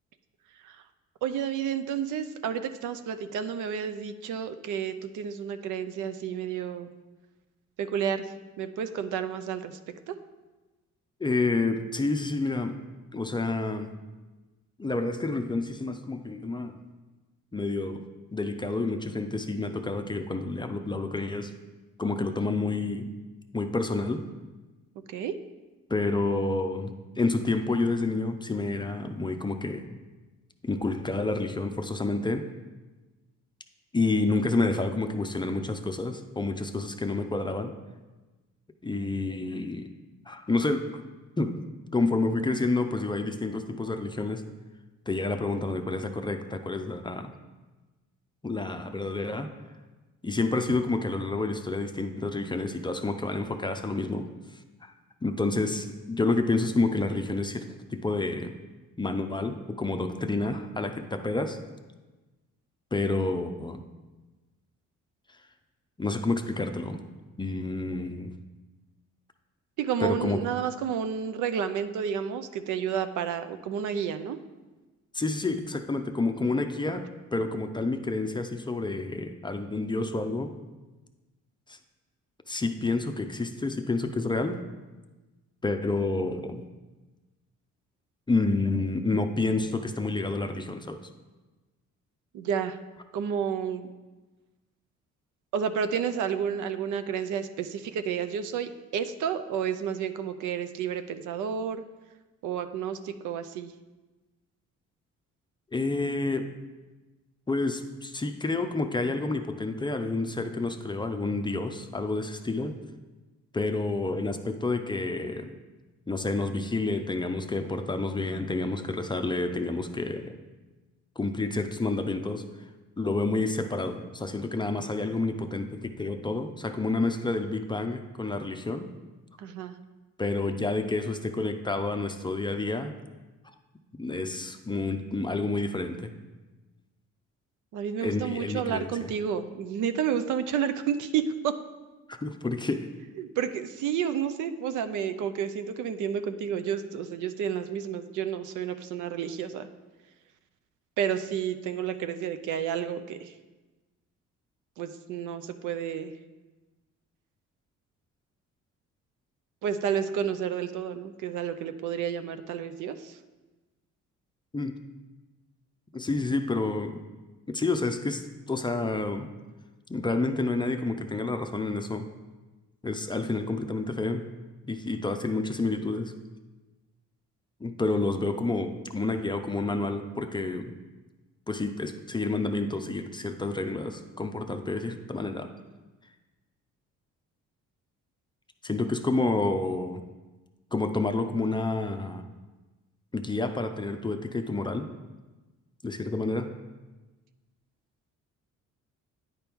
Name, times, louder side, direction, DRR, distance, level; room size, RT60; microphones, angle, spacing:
voice 1, 1.2-6.9 7.8-9.8 10.1-10.2 25.1-25.4 69.8-74.4 92.3-92.8 93.1-93.9 95.5-101.8 102.4-103.7 129.4-129.8 137.7-141.6 143.2-149.7 151.0-153.3 154.8-156.1 159.6-163.2, right 8 dB, 80° right, 10 dB, 0.5 m, -31 dB
voice 2, 11.2-12.8 13.1-13.9 14.8-16.8 17.5-18.0 18.3-21.5 22.0-23.1 23.5-24.2 25.9-29.9 30.6-32.4 33.9-37.7 38.8-39.9 40.3-40.9 41.4-41.5 41.9-44.4 45.1-47.4 48.4-49.5 50.2-54.3 54.8-54.9 55.2-58.6 59.0-61.6 62.9-63.8 66.0-67.0 67.4-68.3 70.0-70.4 75.1-77.0 77.3-80.5 81.7-81.8 82.5-84.6 85.6-86.6 88.3-91.0 105.7-106.5 107.5-112.7 113.5-115.5 116.1-120.4 121.2-122.4 123.0-128.9 130.2-132.9 134.0-136.1 138.0-139.1 142.1-142.9 164.5-164.7 165.9-167.0 167.5-169.3 169.9-172.0 172.8-174.3 174.7-176.1 177.6-180.8 181.5-185.5 188.6-190.0 190.7-192.3 193.1-194.9 195.8-196.5, left 3 dB, 15° left, 7 dB, 0.5 m, -29 dB
9.6 x 4.4 x 3.5 m, 1.2 s
cardioid pair, 90°, 30 cm